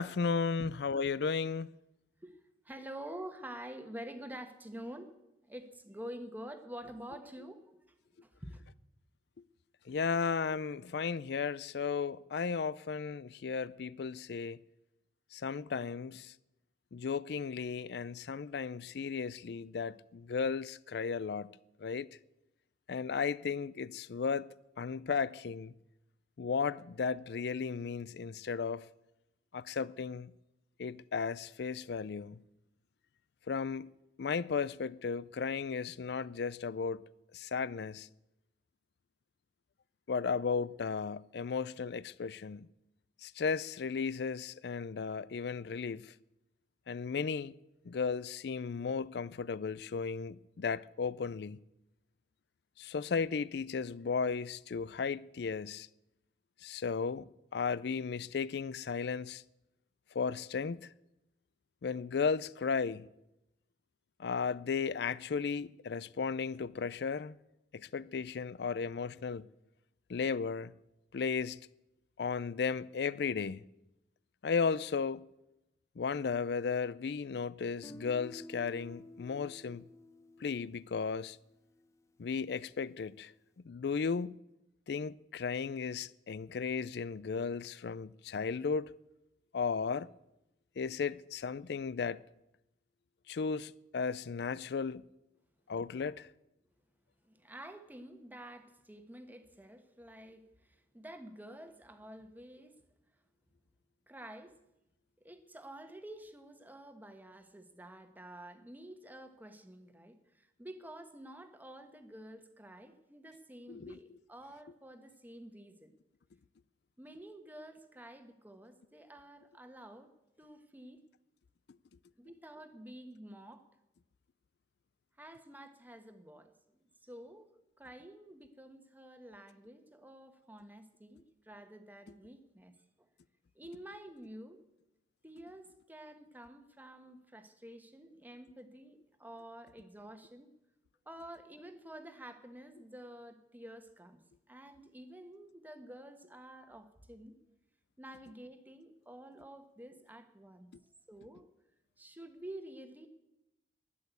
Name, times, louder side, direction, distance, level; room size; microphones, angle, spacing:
voice 1, 0.0-1.7 9.9-14.6 15.3-16.3 16.9-21.5 21.8-22.1 22.9-24.5 24.8-25.7 26.4-28.9 29.5-30.3 30.8-32.4 33.5-33.9 34.2-37.0 37.3-38.1 40.1-42.7 43.2-46.1 46.9-47.5 47.8-51.6 52.8-55.9 56.6-59.4 60.1-60.8 61.8-63.1 64.2-67.4 67.7-69.5 70.1-70.7 71.1-71.6 72.2-73.6 74.4-75.2 76.0-79.9 80.4-81.4 82.2-83.3 83.6-84.4 84.9-88.9 89.5-90.1 90.8-92.2 93.3-95.0 95.7-96.3 113.7-114.0, left 5 dB, 65° left, 0.4 m, -35 dB
voice 2, 2.6-5.1 5.4-7.6 7.9-8.0 8.2-8.6 96.0-96.1 97.2-102.8 104.1-104.5 105.2-115.9 117.0-120.1 120.4-121.0 122.2-123.7 125.2-126.5 127.0-127.5 127.8-132.7 133.0-133.1 133.5-134.6 135.2-140.5 141.1-144.2 144.5-147.3 148.0-150.7 151.1-151.5 152.0-153.1, right 1 dB, 10° right, 1.2 m, -49 dB
Guitar, 77.8-81.8, left 1 dB, 15° left, 0.8 m, -52 dB
12.5 x 11.0 x 8.1 m
head